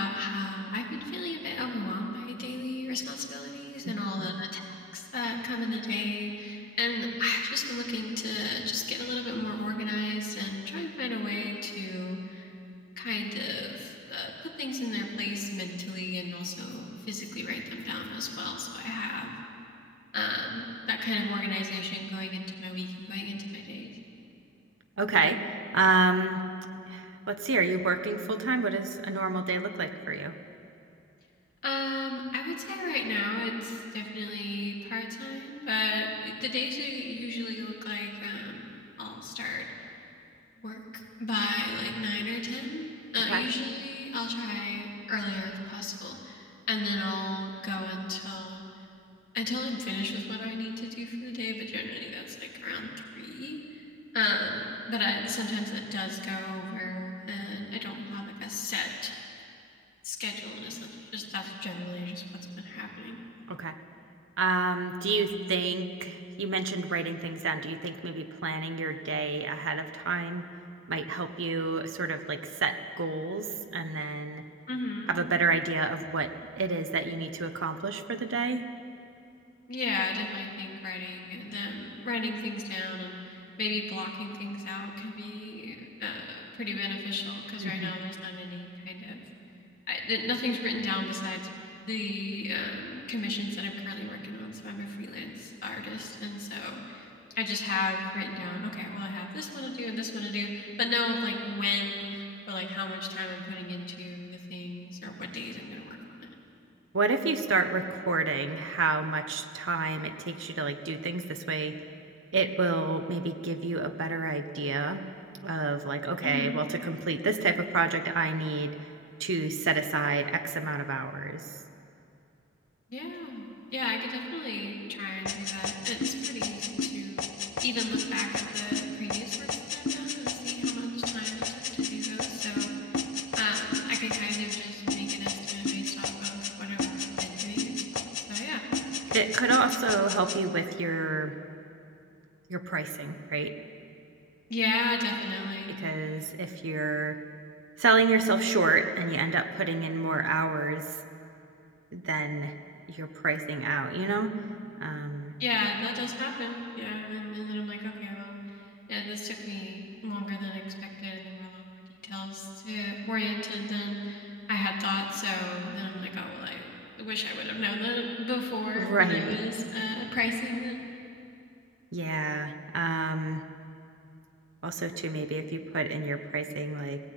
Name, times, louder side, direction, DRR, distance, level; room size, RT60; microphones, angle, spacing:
voice 1, 0.0-4.6 4.9-12.6 13.0-19.3 20.1-23.9 31.6-40.0 40.6-48.6 49.3-53.8 54.1-59.1 60.0-62.2 62.5-63.2 74.7-75.1 79.7-89.2 89.9-91.5 91.8-97.1 97.3-106.3 116.2-116.6 122.9-133.0 133.4-138.7 144.5-145.7 155.4-166.7 167.0-170.8, left 3 dB, 45° left, -2 dB, 3.0 m, -34 dB
voice 2, 3.8-4.3 25.0-25.4 25.7-26.4 26.9-30.3 43.3-43.4 63.5-63.8 64.4-70.4 70.9-74.4 75.1-78.6 87.6-87.9 106.9-111.8 112.3-115.0 115.4-118.7 119.2-121.4 139.1-141.3 142.5-143.5 145.8-147.2 147.8-150.8 151.9-152.5 152.9-154.4 154.8-155.3 168.8-169.4 171.9-173.4 174.6-177.0, right 3 dB, 90° right, 8 dB, 1.1 m, -29 dB
sound 1, 125.3-134.6 134.9-136.5 136.8-138.5 138.7-140.4, left 5 dB, 80° left, 0.9 m, -32 dB
19.0 x 17.5 x 9.0 m, 2.6 s
head